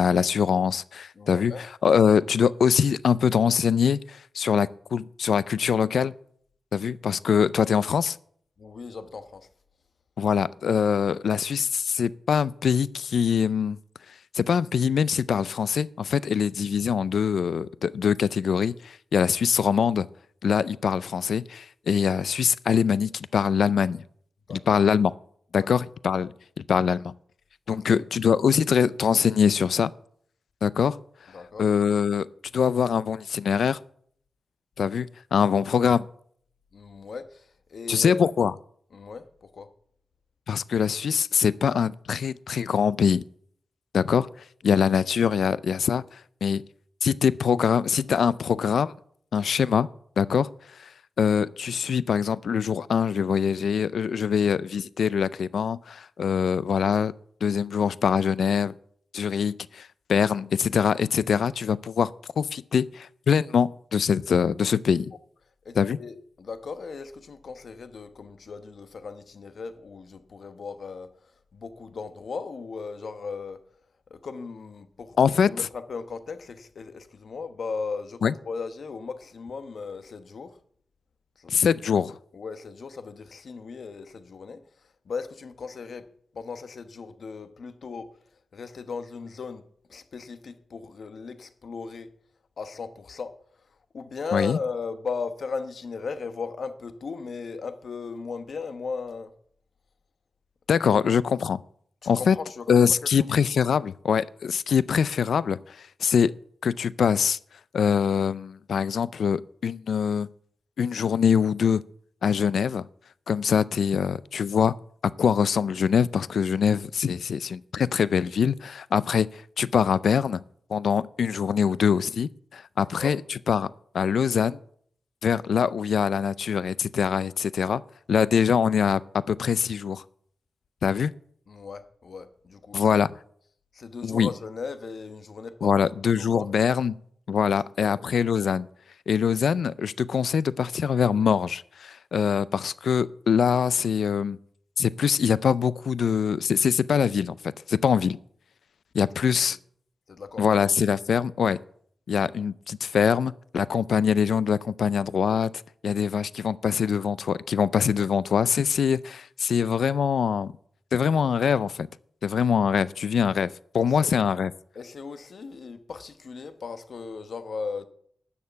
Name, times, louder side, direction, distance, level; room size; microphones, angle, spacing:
voice 1, 0.0-6.1 6.7-8.2 10.2-13.8 14.3-20.1 20.4-24.0 24.5-25.1 25.5-26.3 26.6-27.1 27.7-29.9 30.6-31.0 31.6-32.3 32.5-33.8 34.8-36.1 37.9-38.5 40.5-43.3 43.9-44.3 44.6-46.6 47.0-48.9 49.3-49.9 50.2-50.5 50.8-50.9 51.2-57.1 57.4-58.7 59.1-62.1 62.4-65.1 65.8-66.0 75.2-75.7 78.2-78.3 81.5-82.2 94.3-94.6 100.7-101.6 102.1-102.4 102.7-105.6 106.0-106.3 106.6-107.4 107.7-110.3 110.8-111.8 112.2-112.9 113.3-114.7 115.0-119.3 119.6-120.4 120.7-123.7 123.9-124.6 125.2-127.8 128.1-129.0 129.3-130.0 130.8-131.1 132.7-133.1 134.0-134.3 135.6-137.0 137.3-138.7 139.1-144.4 144.8-148.2 148.9-149.6 150.4-151.6 152.1-155.5 155.8-160.5 160.9-161.9 162.2-163.5 163.7-164.5, left 7 dB, 90° left, 0.4 m, -23 dB
voice 2, 1.2-1.6 8.6-9.5 24.5-24.8 25.6-25.7 27.7-28.0 31.3-31.7 36.7-38.3 38.9-39.7 65.6-71.1 71.5-73.6 74.1-75.2 75.5-80.6 81.4-81.6 82.3-84.6 85.0-86.1 86.3-88.1 88.5-89.6 89.9-92.1 92.6-93.4 93.9-99.3 100.9-101.0 102.0-102.9 122.8-123.1 131.5-132.9 133.7-135.8 136.2-136.5 137.5-138.0 149.2-149.4 150.1-150.6 163.8-164.1 164.7-167.9, left 4 dB, 65° left, 1.1 m, -37 dB
12.5 x 6.6 x 8.5 m
wide cardioid pair, 125°, 0 cm